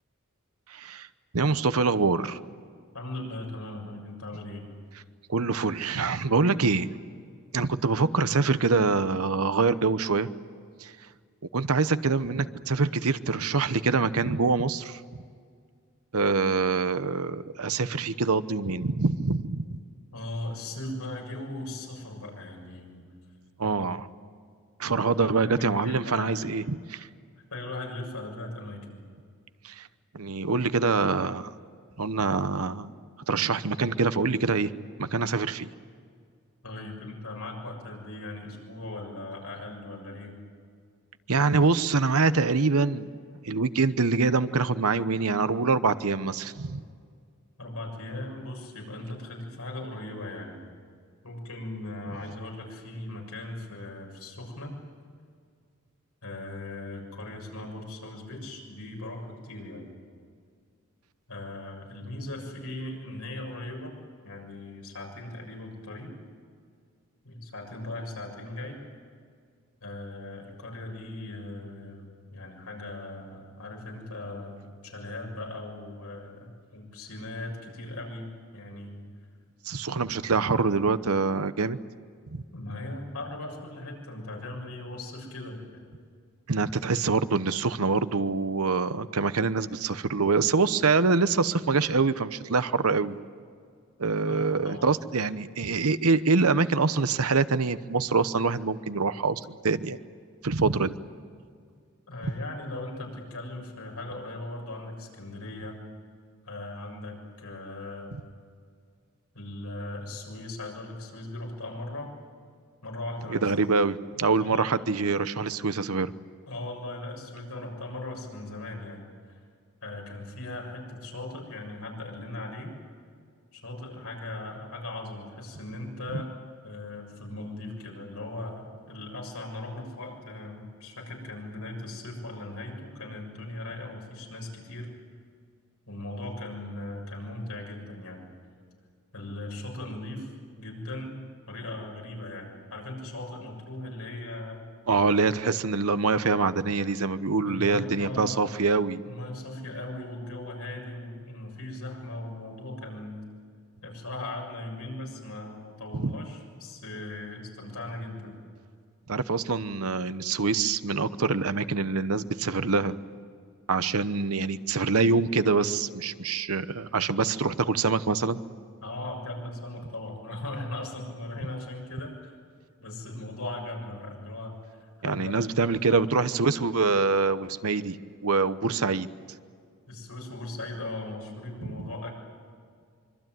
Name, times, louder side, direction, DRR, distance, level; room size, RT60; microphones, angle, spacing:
voice 1, 0.7-1.1 1.3-2.4 5.3-6.9 7.5-10.3 10.8-10.9 11.5-15.0 16.1-19.8 23.6-24.1 24.8-27.1 29.6-29.9 30.1-31.5 32.0-32.9 33.3-34.7 35.0-35.7 41.3-43.1 43.4-46.8 79.7-81.8 82.3-82.4 86.5-93.2 94.0-100.0 100.4-101.0 113.4-116.1 126.1-126.2 144.9-149.0 156.0-156.1 159.1-162.9 163.7-168.4 175.0-178.0 178.2-179.1, right 4 dB, 80° right, 13 dB, 0.9 m, -25 dB
voice 2, 2.9-4.6 20.1-23.1 23.6-23.7 24.8-26.5 27.5-29.0 36.6-40.3 47.6-50.6 51.2-54.7 56.2-59.9 61.3-63.9 64.2-66.1 67.2-68.8 69.8-79.0 82.5-85.8 94.3-94.9 102.1-105.8 106.4-108.2 109.3-112.1 112.8-113.5 114.4-114.7 116.5-119.1 119.8-122.7 123.5-126.3 126.6-134.9 135.9-138.3 139.1-140.3 140.6-141.2 141.5-144.6 147.4-148.5 149.1-153.2 153.8-158.4 168.8-172.4 172.8-175.6 175.9-176.0 179.9-182.1, left 2 dB, 90° left, 1 dB, 6.9 m, -38 dB
25.0 x 24.5 x 9.3 m, 2.1 s
head